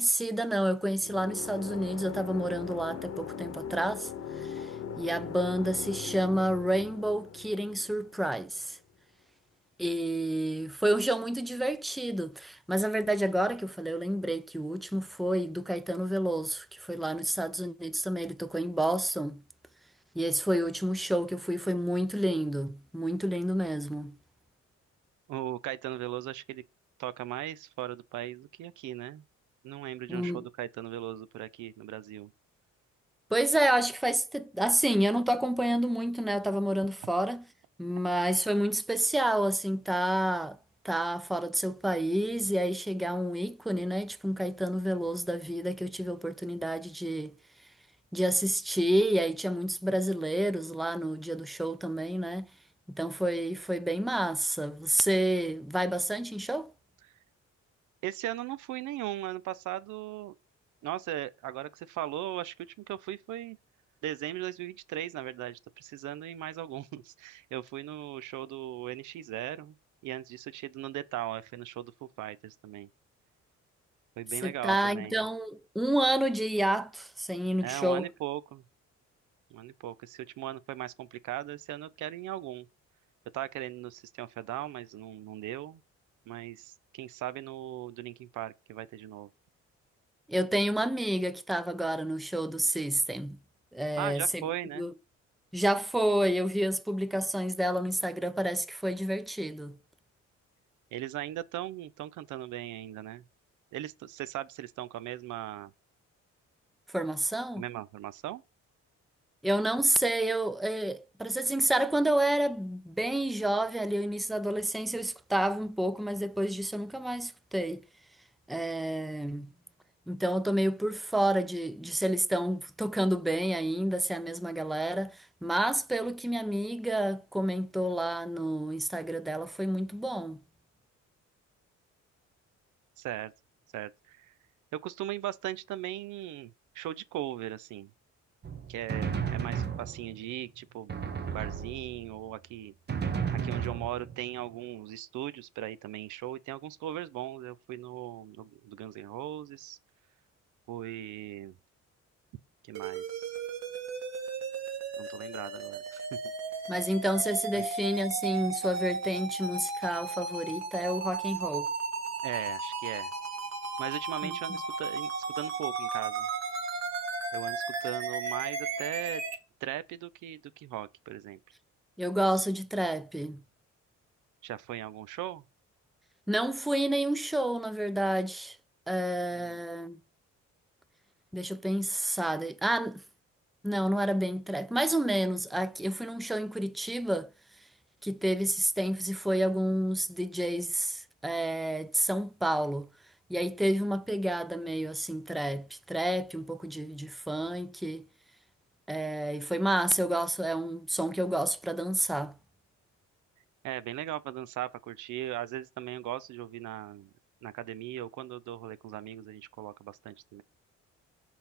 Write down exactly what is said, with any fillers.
conhecida, não. Eu conheci lá nos Estados Unidos, eu tava morando lá até pouco tempo atrás. E a banda se chama Rainbow Kitten Surprise. E foi um show muito divertido. Mas na verdade, agora que eu falei, eu lembrei que o último foi do Caetano Veloso, que foi lá nos Estados Unidos também. Ele tocou em Boston. E esse foi o último show que eu fui, foi muito lindo. Muito lindo mesmo. O Caetano Veloso, acho que ele toca mais fora do país do que aqui, né? Não lembro de um show do Hum. Caetano Veloso por aqui no Brasil. Pois é, eu acho que faz. te- Assim, eu não tô acompanhando muito, né? Eu tava morando fora, mas foi muito especial, assim, tá, tá fora do seu país e aí chegar um ícone, né? Tipo um Caetano Veloso da vida que eu tive a oportunidade de, de assistir, e aí tinha muitos brasileiros lá no dia do show também, né? Então foi, foi bem massa. Você vai bastante em show? Esse ano eu não fui nenhum. Ano passado. Nossa, é, agora que você falou, acho que o último que eu fui foi dezembro de dois mil e vinte e três, na verdade. Tô precisando ir em mais alguns. Eu fui no show do N X Zero e antes disso eu tinha ido no The Town. Aí fui no show do Foo Fighters também. Foi bem Você legal tá, também. então, um ano de hiato sem ir no É, um ano e show. pouco. Um ano e pouco. Esse último ano foi mais complicado. Esse ano eu quero ir em algum. Eu tava querendo ir no System of a Down, mas não, não deu. Mas quem sabe no do Linkin Park que vai ter de novo. Eu tenho uma amiga que estava agora no show do System. Ah, É, já foi, né? segundo, já foi, eu vi as publicações dela no Instagram, parece que foi divertido. Eles ainda estão estão cantando bem ainda, né? Eles, você sabe se eles estão com a mesma a Formação? mesma formação? Eu não sei, eu, é, para ser sincera, quando eu era bem jovem, ali no início da adolescência, eu escutava um pouco, mas depois disso eu nunca mais escutei. É, Então eu tô meio por fora de, de se eles estão tocando bem ainda, se é a mesma galera. Mas pelo que minha amiga comentou lá no Instagram dela, foi muito bom. Certo, certo. Eu costumo ir bastante também em show de cover, assim, que é, é mais facinho de ir, tipo barzinho, ou aqui, aqui onde eu moro tem alguns estúdios pra ir também em show e tem alguns covers bons. Eu fui no, no do Guns N' Roses, fui. Que mais? Não tô lembrado agora. Mas então você se define assim, sua vertente musical favorita é o rock and roll. É, acho que é. Mas ultimamente eu ando escuta- escutando pouco em casa. Eu ando escutando mais até trap do que, do que rock, por exemplo. Eu gosto de trap. Já foi em algum show? Não fui em nenhum show, na verdade. É, Deixa eu pensar. De- Ah, não, não era bem trap. Mais ou menos. Aqui, eu fui num show em Curitiba que teve esses tempos e foi alguns D Js é, de São Paulo. E aí teve uma pegada meio assim, trap, trap, um pouco de, de funk. É, e foi massa, eu gosto, é um som que eu gosto pra dançar. É, bem legal pra dançar, pra curtir. Às vezes também eu gosto de ouvir na, na academia ou quando eu dou rolê com os amigos a gente coloca bastante também.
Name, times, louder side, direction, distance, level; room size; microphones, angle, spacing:
voice 1, 0.0-4.1 4.4-4.7 5.0-8.8 9.8-19.4 20.2-24.2 30.1-30.4 33.3-37.4 37.8-40.6 40.8-47.4 48.1-52.5 52.9-56.7 74.4-78.1 90.3-93.4 93.7-94.4 94.8-94.9 95.5-99.8 106.9-107.6 109.4-117.8 118.5-119.5 120.1-130.4 156.7-161.7 164.2-164.3 172.0-173.4 176.3-178.6 178.9-180.0 181.3-183.0 183.6-187.3 188.0-192.9 193.3-198.1 198.9-202.3, right 1 dB, ahead, 0.4 m, -29 dB
sound 1, 1.0-8.7, left 7 dB, 55° left, 0.9 m, -40 dB
voice 2, 25.3-26.6 27.0-29.2 29.6-32.3 58.0-60.3 60.8-63.6 64.0-69.8 70.0-72.9 74.2-75.1 77.6-78.6 79.5-82.7 83.3-85.8 86.3-89.3 94.0-94.9 100.9-103.2 103.7-105.7 107.6-108.4 133.0-133.3 133.7-134.3 134.7-137.9 138.7-142.7 143.3-149.8 150.7-151.5 152.7-153.4 155.0-156.2 157.5-157.7 162.2-163.1 163.8-166.3 167.3-169.2 169.6-171.4 174.4-175.4 179.3-179.6 203.6-207.1 207.4-210.4, right 13 dB, 75° right, 0.5 m, -38 dB
Drum, 138.4-140.3 140.9-142.2 142.9-144.4, right 7 dB, 35° right, 0.8 m, -33 dB
sound 2, 152.8-169.4, right 4 dB, 60° right, 1.6 m, -35 dB
5.7 x 4.2 x 4.1 m
cardioid pair, 90°, 30 cm